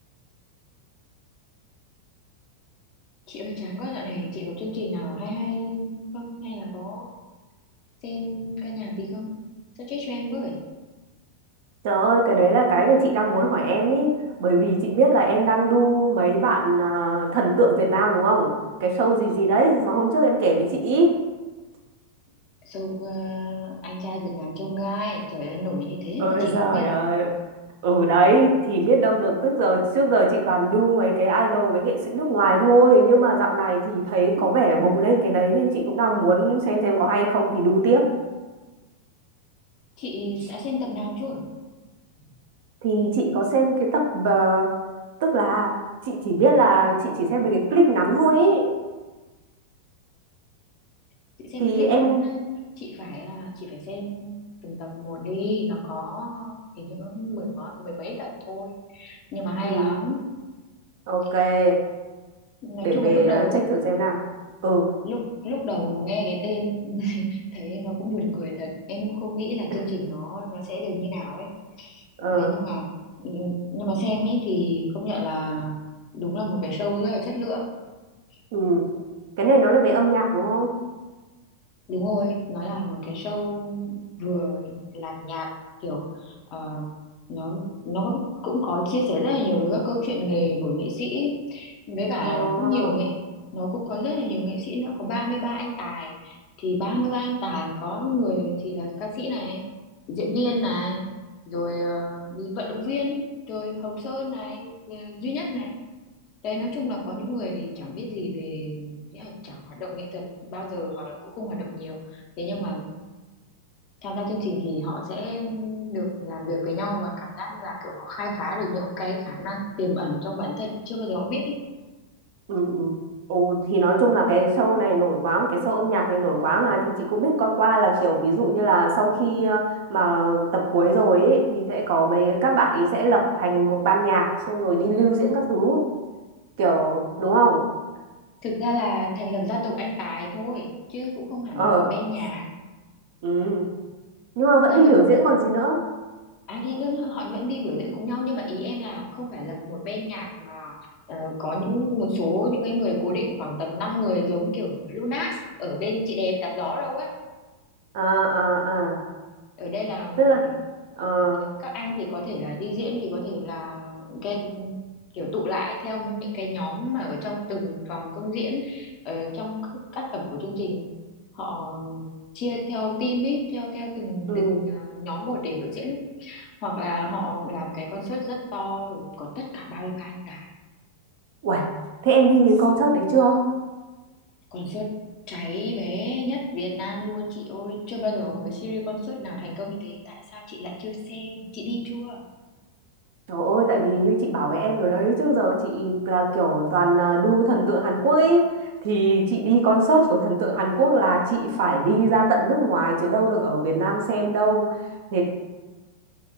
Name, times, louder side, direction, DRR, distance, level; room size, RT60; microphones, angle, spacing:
voice 1, 3.3-7.1 8.0-9.3 9.8-10.6 22.6-26.9 40.0-41.4 51.4-52.4 52.8-60.2 62.6-63.6 65.0-65.2 65.4-71.5 71.8-72.0 72.3-72.8 73.2-75.7 76.1-77.7 81.9-85.5 85.8-86.9 87.3-93.2 93.5-99.6 100.1-101.0 101.5-105.7 106.4-110.2 110.5-112.8 114.0-121.5 138.4-142.5 144.7-144.9 146.5-150.7 151.1-157.1 159.6-160.6 161.6-164.8 165.1-169.6 169.9-170.8 171.3-172.1 172.3-180.5 184.5-185.0 185.3-192.2, left 1 dB, 40° left, -1 dB, 0.6 m, -29 dB
voice 2, 11.8-14.1 14.4-18.5 18.8-21.1 26.2-27.3 27.8-38.1 42.8-44.7 45.2-45.7 46.1-48.7 51.6-52.2 59.6-60.0 61.1-61.8 62.8-64.2 64.6-64.9 72.2-72.6 78.5-78.9 79.4-80.7 92.2-92.9 122.5-123.0 123.3-129.6 129.9-135.8 136.6-137.6 141.6-141.9 143.2-143.7 144.4-145.8 157.9-159.0 160.2-160.4 161.0-161.5 174.3-174.6 181.4-181.6 182.0-183.4 193.3-204.8 205.1-205.2, right 3 dB, 55° right, 1 dB, 0.4 m, -20 dB
3.8 x 2.0 x 2.3 m, 1.2 s
figure-of-eight pair, 90°, 0 cm